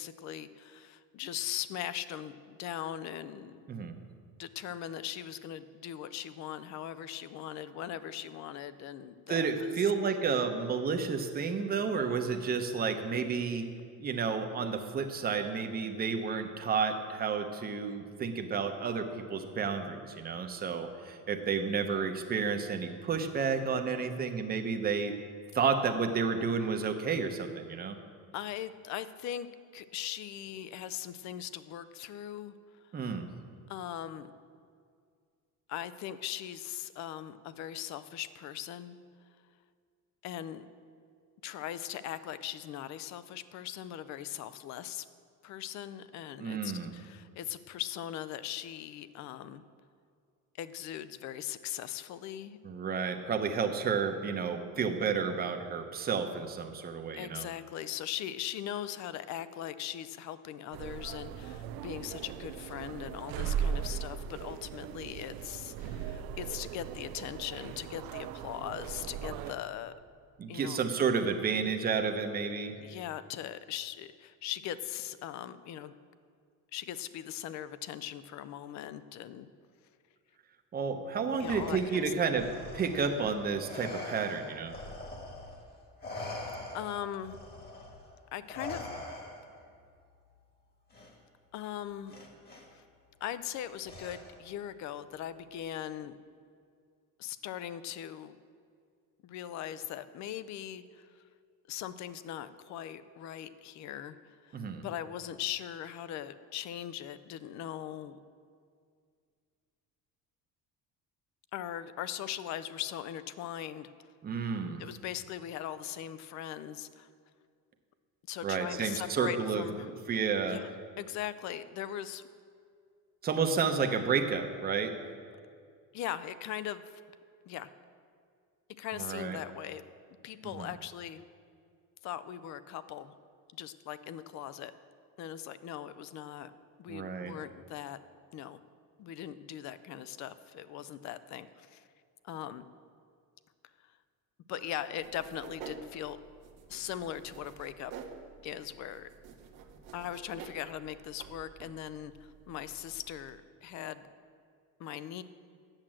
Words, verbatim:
basically just smashed them down and Mhm. determined that she was gonna do what she want, however she wanted, whenever she wanted, and Did that it was feel like a malicious thing, though, or was it just, like, maybe, you know, on the flip side, maybe they weren't taught how to think about other people's boundaries, you know? So, if they've never experienced any pushback on anything, and maybe they thought that what they were doing was okay or something, you know? I I think she has some things to work through. Hmm. Um I think she's, um, a very selfish person and tries to act like she's not a selfish person, but a very selfless person, and it's Mm. it's a persona that she, um, exudes very successfully. Right, probably helps her, you know, feel better about herself in some sorta way, you know? Exactly, so she she knows how to act like she's helping others and being such a good friend and all this kind of stuff, but ultimately it's it's to get the attention, to get the applause, to get the you Get know some sort of advantage out of it, maybe? Yeah, to sh she gets, um, you know she gets to be the center of attention for a moment and Well, how long you know, did it all that take you kinda to kind stuff. of pick up on this type of pattern, you know? Um, I kind of um, I'd say it was a good year ago that I began starting to realize that maybe something's not quite right here, but I Mhm. wasn't sure how to change it, didn't know Our our social lives were so intertwined. It was Mm. basically we had all the same friends. So Right, trying to same separate circle of from f Yeah, yeah. exactly, there was It's almost sounds like a breakup, right? Yeah, it kind of yeah. It kinda seemed Right. that way. People Mhm. actually thought we were a couple, just, like, in the closet, and it's like, "No, it was not. We Right. weren't that no, we didn't do that kinda stuff, it wasn't that thing." Um but, yeah, it definitely did feel similar to what a breakup is, where I was trying to figure out how to make this work, and then my sister had my nie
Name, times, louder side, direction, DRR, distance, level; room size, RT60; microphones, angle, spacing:
voice 1, 0.0-3.6 4.4-9.9 28.3-29.5 29.7-32.5 33.7-34.3 35.7-39.0 40.2-40.7 41.4-45.1 45.4-49.6 50.6-52.6 57.1-69.9 70.5-70.8 72.8-75.9 76.7-79.5 81.4-82.1 86.7-87.4 88.3-88.9 91.5-92.1 92.7-92.8 93.2-96.2 97.2-98.4 99.2-101.1 101.7-108.2 111.5-113.9 114.8-117.1 118.3-119.9 120.5-120.7 121.0-122.2 125.9-127.0 127.5-127.7 128.8-129.8 130.2-131.2 132.0-133.1 133.5-134.7 135.2-136.5 136.8-138.0 138.3-138.6 139.0-141.8 142.2-142.7 144.5-146.2 146.7-147.9 148.4-149.1 149.9-154.1 154.8-155.2, left 11 dB, 55° left, 15 dB, 0.5 m, -40 dB
voice 2, 3.7-4.0 9.3-13.6 14.0-25.1 25.5-28.0 32.9-33.3 46.4-46.9 52.6-57.5 70.4-72.8 80.7-82.5 82.7-84.7 104.5-104.8 114.2-114.8 118.4-120.6 123.2-124.9 129.0-129.4 130.6-130.7 136.9-137.3, right 5 dB, 25° right, 5 dB, 0.8 m, -31 dB
sound 1, 60.7-69.5, right 8 dB, 80° right, 0.6 m, -38 dB
Respiratory sounds, 81.3-85.7 86.0-89.6 90.9-91.1 92.1-92.6 93.9-94.5, left 2 dB, 25° left, 1.6 m, -43 dB
sound 2, 145.0-153.4, right 6 dB, 60° right, 1.1 m, -50 dB
8.9 x 7.4 x 7.5 m, 2.2 s
cardioid pair, 155°, 35 cm